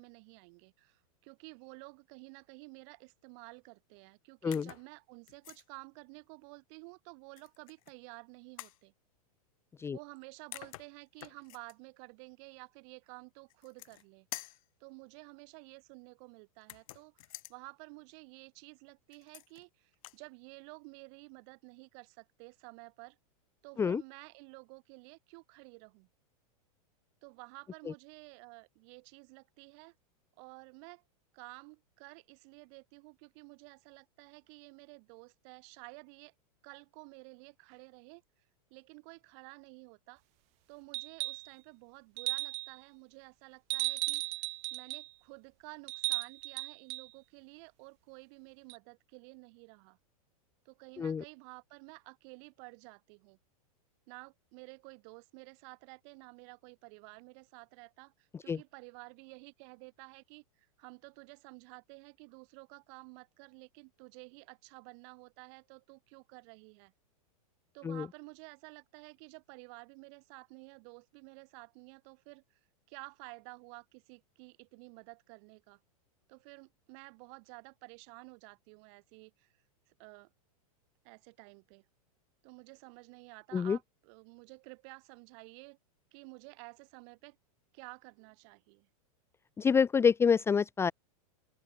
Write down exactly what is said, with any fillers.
में नहीं आएँगे, क्योंकि वो लोग कहीं न कहीं मेरा इस्तेमाल करते हैं, क्योंकि हुँ। जब मैं उनसे कुछ काम करने को बोलती हूँ, तो वो लोग कभी तैयार नहीं होते। जी। वो हमेशा बोलते हैं कि हम बाद में कर देंगे या फिर ये काम तू खुद कर ले। तो मुझे हमेशा ये सुनने को मिलता है, तो वहाँ पर मुझे ये चीज़ लगती है कि जब ये लोग मेरी मदद नहीं कर सकते समय पर, तो फिर हुँ। मैं इन लोगों के लिए क्यों खड़ी रहूँ? तो वहाँ पर जी। मुझे अ, ये चीज़ लगती है और मैं काम कर इसलिए देती हूँ क्योंकि मुझे ऐसा लगता है कि ये मेरे दोस्त हैं, शायद ये कल को मेरे लिए खड़े रहे, लेकिन कोई खड़ा नहीं होता। तो मुझे उस टाइम पे बहुत बुरा लगता है, मुझे ऐसा लगता है कि मैंने खुद का नुकसान किया है इन लोगों के लिए और कोई भी मेरी मदद के लिए नहीं रहा। तो कहीं न हुँ। कहीं वहाँ पर मैं अकेली पड़ जाती हूँ। ना मेरे कोई दोस्त मेरे साथ रहते, ना मेरा कोई परिवार मेरे साथ रहता, जी। क्योंकि परिवार भी यही कह देता है कि हम तो तुझे समझाते हैं कि दूसरों का काम मत कर, लेकिन तुझे ही अच्छा बनना होता है, तो तू क्यों कर रही है? तो वहाँ हुँ। पर मुझे ऐसा लगता है कि जब परिवार भी मेरे साथ नहीं है, दोस्त भी मेरे साथ नहीं है, तो फिर क्या फ़ायदा हुआ किसी की इतनी मदद करने का? तो फिर मैं बहुत ज़्यादा परेशान हो जाती हूँ ऐसी अ, ऐसे टाइम पे। तो मुझे समझ नहीं आता, हुँ, हुँ। आप अ, मुझे कृपया समझाइए कि मुझे ऐसे समय पे क्या करना चाहिए? जी, बिल्कुल देखिए मैं समझ पा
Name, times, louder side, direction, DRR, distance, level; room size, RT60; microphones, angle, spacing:
voice 1, 0.0-8.9 9.9-17.2 17.5-23.2 23.6-26.1 27.2-29.9 30.4-31.0 31.3-36.3 36.6-38.2 38.7-40.2 40.7-44.2 44.7-50.0 50.6-53.4 54.1-66.9 67.7-72.6 72.9-75.8 76.3-79.5 79.9-80.3 81.0-81.9 82.4-85.8 86.1-87.4 87.7-88.9, right 37 dB, 50° right, 7.8 m, -52 dB
sound 1, 4.5-4.9 5.3-5.7 7.4-7.9 8.6-8.8 10.2-10.3 10.5-11.7 13.5-14.0 14.3-14.7 16.6-17.6 19.1-19.6 19.9-20.2, left 18 dB, 65° left, 2.4 m, -48 dB
sound 2, 40.9-41.5 42.2-42.8 43.7-45.1 45.9-47.1 48.7-48.8, right 28 dB, 35° right, 0.3 m, -35 dB
voice 2, 89.6-90.9, left 6 dB, 15° left, 0.6 m, -27 dB
open air
hypercardioid pair, 130°, 19 cm